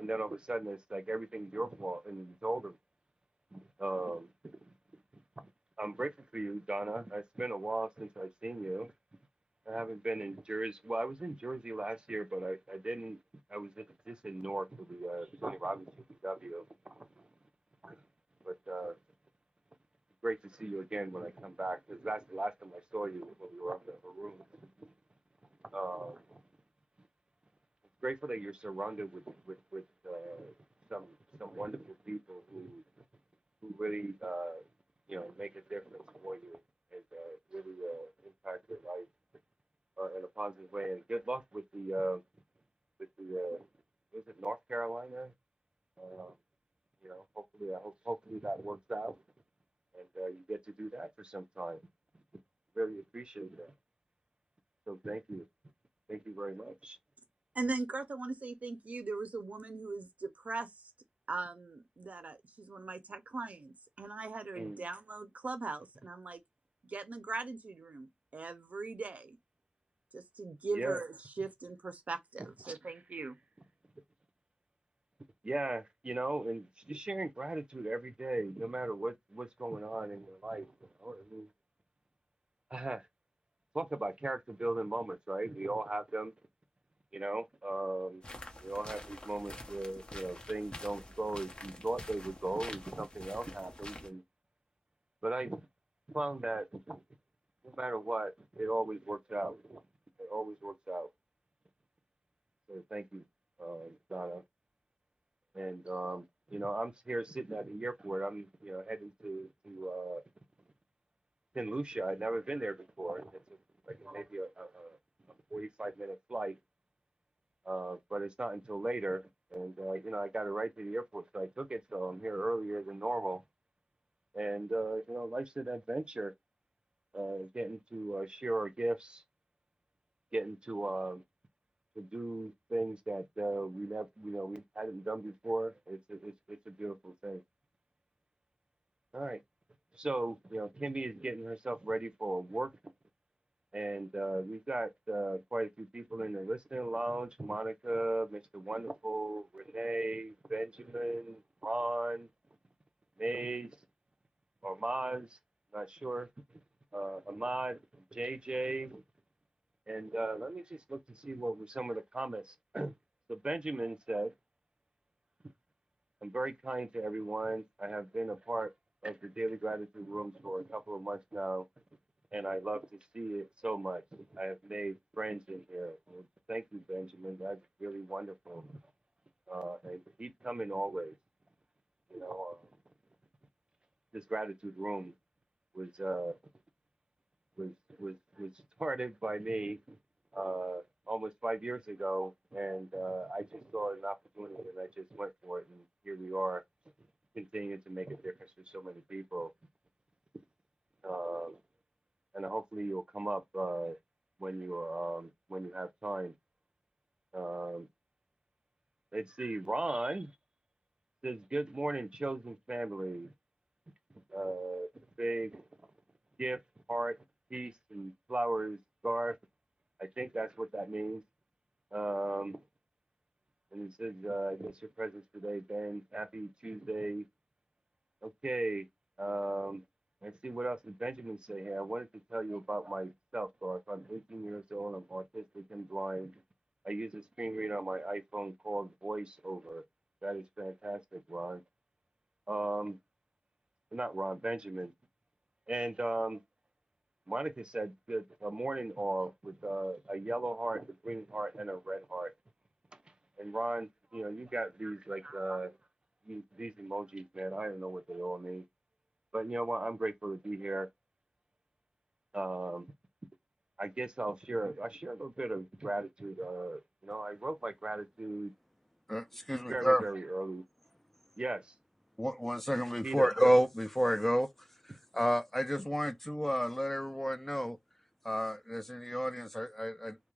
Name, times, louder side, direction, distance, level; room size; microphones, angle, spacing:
voice 1, 0.0-2.8 3.5-4.3 5.4-5.5 5.8-8.9 9.7-13.2 13.5-17.1 17.8-18.0 18.4-19.0 20.2-24.9 25.7-26.4 28.0-30.5 30.9-32.8 33.6-34.6 35.1-36.6 36.9-39.1 40.0-42.2 43.2-43.7 44.1-45.3 46.0-46.3 47.0-49.2 49.9-51.8 52.8-53.7 54.9-55.4 56.1-57.0 64.6-64.8 70.7-71.0 75.4-80.7 81.0-81.5 82.7-83.0 83.7-86.3 87.1-88.2 88.6-94.2 95.2-95.6 96.1-97.0 97.6-99.8 100.2-101.1 102.7-103.2 103.6-104.4 105.5-110.2 111.5-113.4 113.9-115.0 115.5-116.6 117.6-119.2 119.5-123.4 124.3-126.3 127.1-129.2 130.3-131.2 132.0-137.4 139.1-139.4 139.9-142.7 143.7-152.3 153.2-153.7 154.6-155.3 155.7-156.3 156.9-159.0 159.9-162.9 163.3-164.3 166.2-168.7 169.0-171.6 172.3-172.8 173.1-178.8 179.5-181.2 182.1-182.7 184.1-185.1 185.7-186.4 187.6-188.5 188.8-190.0 190.3-196.6 197.3-198.3 198.7-199.5 201.0-201.6 202.3-204.0 204.4-206.3 207.3-207.9 209.1-210.3 211.2-213.3 214.3-214.9 215.2-215.6 216.4-216.6 216.9-217.2 217.5-218.8 219.0-219.3 220.0-221.2 221.9-222.6 223.7-227.2 228.2-228.9 229.2-229.8 230.2-236.3 236.8-239.8 240.2-241.6 242.5-243.0 243.9-244.9 245.7-246.4 247.3-252.3 253.4-255.8 256.3-258.6 259.3-260.9 262.3-262.9 263.8-268.5 269.7-270.6 271.4-271.7 273.0-273.3, right 2 dB, 45° right, 0.6 m, -38 dB
voice 2, 57.5-60.9 61.3-66.4 66.8-69.4 70.1-73.4, right 3 dB, 90° right, 0.4 m, -40 dB
sound 1, 88.2-94.1, left 1 dB, 45° left, 0.8 m, -47 dB
voice 3, 269.1-270.0 272.2-274.5 274.8-277.8 278.2-280.2, equal, 10° left, 0.5 m, -30 dB
2.3 x 2.1 x 3.0 m
wide cardioid pair, 50°, 2 cm